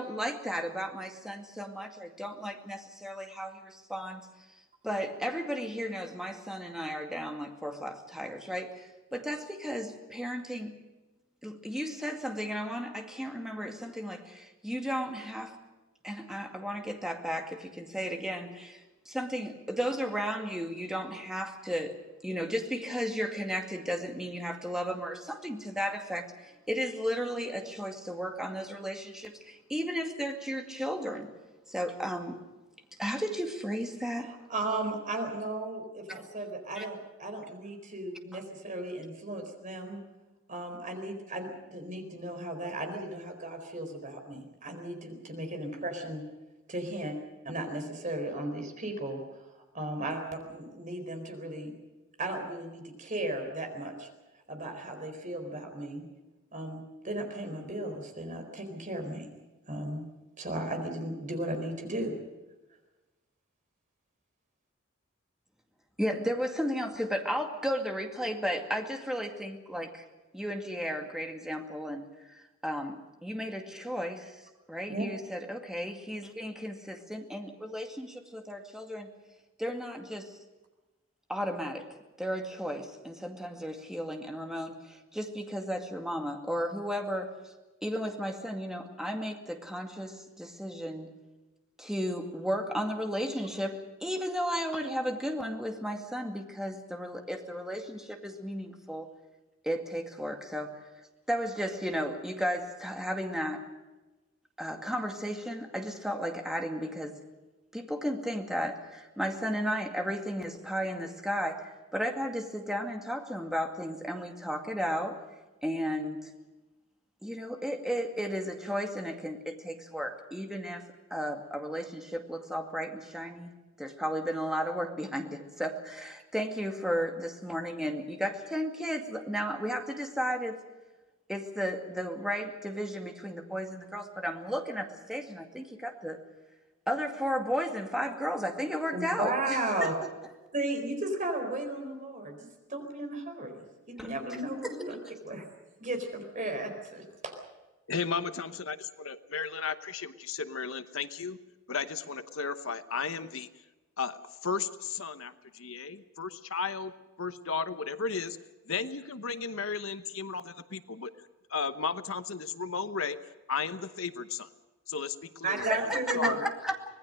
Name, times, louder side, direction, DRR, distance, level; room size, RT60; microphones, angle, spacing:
voice 1, 0.0-4.3 4.8-10.8 11.4-15.6 16.0-31.3 31.7-32.4 33.0-34.3 36.1-36.2 36.8-36.9 38.3-38.4 66.0-70.0 70.3-74.4 74.7-79.1 79.6-80.4 81.3-87.3 87.8-91.1 91.8-99.1 99.6-100.9 101.3-103.7 104.6-107.2 107.7-115.2 115.6-116.3 117.2-120.8 121.1-130.6 131.3-136.2 136.9-139.9 144.0-144.1 144.6-144.7 165.6-166.9, equal, 5° right, 3 dB, 2.3 m, -34 dB
voice 2, 34.2-40.0 40.5-46.2 46.7-47.1 47.4-49.4 49.7-51.7 52.2-54.1 54.5-56.0 56.5-59.3 59.7-60.0 60.4-62.2 74.9-75.1 138.9-139.9 140.5-145.0 145.2-145.5 145.8-147.3 165.4-166.4, right 2 dB, 40° right, 5 dB, 4.3 m, -35 dB
voice 3, 147.9-151.4 151.7-153.5 154.0-156.9 157.2-158.4 158.7-161.1 161.5-163.2 163.5-164.5 164.9-165.2 165.4-165.8 166.1-166.4, left 5 dB, 80° left, 12 dB, 1.0 m, -34 dB
25.5 x 19.5 x 6.6 m, 1.1 s
head